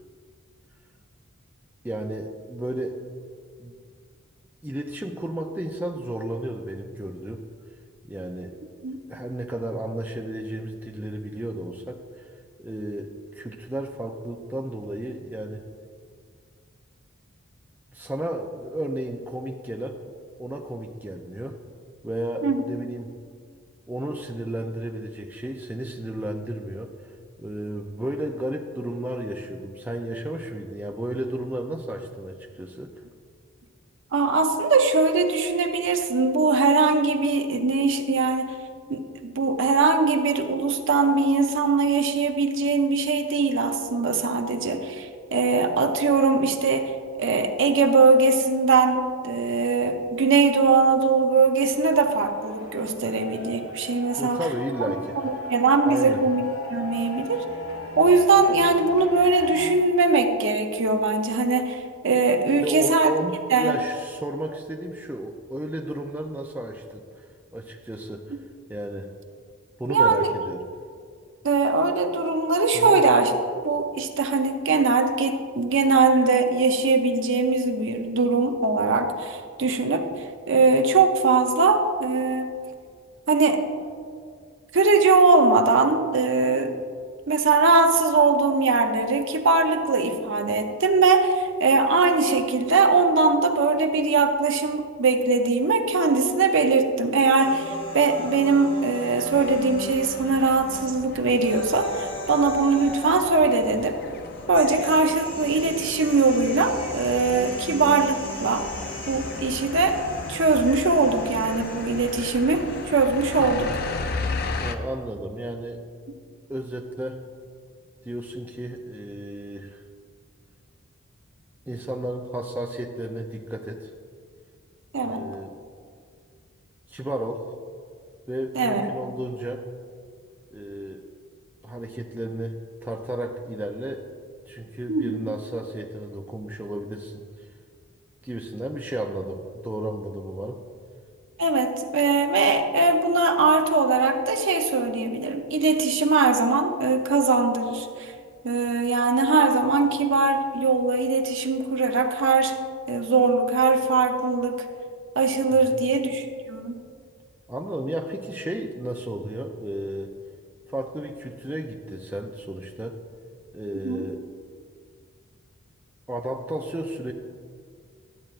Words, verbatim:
Yani böyle iletişim kurmakta insan zorlanıyordu benim gördüğüm. Yani Hı hı. her ne kadar anlaşabileceğimiz dilleri biliyor da olsak, e, kültürel farklılıktan dolayı yani sana örneğin komik gelen ona komik gelmiyor veya Hı hı. ne bileyim onu sinirlendirebilecek şey seni sinirlendirmiyor. Ee, Böyle garip durumlar yaşıyordum. Sen yaşamış mıydın? Ya böyle durumları nasıl açtın açıkçası? Aa, aslında şöyle düşünebilirsin. Bu herhangi bir değiş yani bu herhangi bir ulustan bir insanla yaşayabileceğin bir şey değil aslında sadece. Ee, atıyorum işte e, Ege bölgesinden e, Güneydoğu Anadolu bölgesinde de farklılık gösterebilecek bir şey. Bu Mesela tabii illaki. komik gelen bize Aynen. komik gelmeyebilir. O yüzden yani bunu böyle düşünmemek gerekiyor bence. Hani e, İşte o, ülkesel onu ya ş- sormak istediğim şu. Öyle durumları nasıl açtın açıkçası? Yani bunu merak yani ediyorum. e, öyle durumları şöyle aştık. Bu işte hani genel ge- genelde yaşayabileceğimiz bir durum olarak düşünüp e, çok fazla e, hani kırıcı olmadan e, mesela rahatsız olduğum yerleri kibarlıkla ifade ettim ve e, aynı şekilde ondan da böyle bir yaklaşım beklediğimi kendisine belirttim. Eğer be- benim e, söylediğim şey sana rahatsızlık veriyorsa bana bunu lütfen söyle dedim. Böylece karşılıklı iletişim yoluyla e, kibarlıkla bu işi de çözmüş olduk, yani bu iletişimi çözmüş olduk. Ha, anladım. Yani özetle diyorsun ki eee, insanların hassasiyetlerine dikkat et. Evet. Eee, Kibar ol ve mümkün Evet. olduğunca eee, hareketlerini tartarak ilerle. Çünkü birinin hassasiyetine dokunmuş olabilirsin gibisinden bir şey anladım. Doğru anladım umarım. Evet e, ve e, buna artı olarak da şey söyleyebilirim. İletişim her zaman e, kazandırır. E, yani her zaman kibar yolla iletişim kurarak her e, zorluk, her farklılık aşılır diye düşünüyorum. Anladım. Ya peki şey nasıl oluyor? Eee, farklı bir kültüre gittin sen sonuçta. Eee Hı. Adaptasyon süreci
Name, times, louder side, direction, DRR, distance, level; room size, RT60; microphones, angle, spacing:
voice 1, 1.8-3.0 3.6-3.7 4.6-7.4 8.1-8.6 9.1-12.2 12.6-15.6 17.9-20.0 20.4-21.6 22.0-23.1 23.9-26.9 27.4-32.9 54.2-55.1 55.8-56.2 62.6-67.3 67.5-68.4 68.7-69.1 69.8-70.6 72.7-73.0 114.6-115.8 116.5-117.2 118.0-119.8 121.7-123.9 125.0-125.6 126.9-127.5 128.3-129.6 130.5-131.0 131.6-134.0 134.5-137.2 138.2-140.6 155.6-155.8 157.5-160.1 160.7-163.0 163.5-164.3 166.1-167.1, right 1 dB, 10° right, 2 dB, 0.4 m, -33 dB
voice 2, 34.1-38.5 38.9-46.9 47.2-54.4 54.8-54.9 55.2-56.4 56.7-57.4 58.0-63.1 63.5-63.8 69.9-70.3 71.4-73.3 73.6-80.1 80.5-82.5 83.3-83.6 84.7-86.7 87.3-104.0 104.5-108.6 109.1-110.0 110.3-113.7 124.9-125.2 128.6-128.8 134.9-135.2 141.4-148.1 148.4-152.5 152.9-154.6 155.2-156.8 163.8-164.1, right 4 dB, 60° right, 6 dB, 0.6 m, -21 dB
sound 1, 51.6-59.7, left 1 dB, 70° left, 2.1 m, -38 dB
sound 2, 97.4-113.4, equal, 25° left, 1.0 m, -38 dB
sound 3, 99.3-114.8, left 3 dB, 45° left, 0.5 m, -36 dB
12.5 x 8.6 x 2.5 m, 2.1 s
head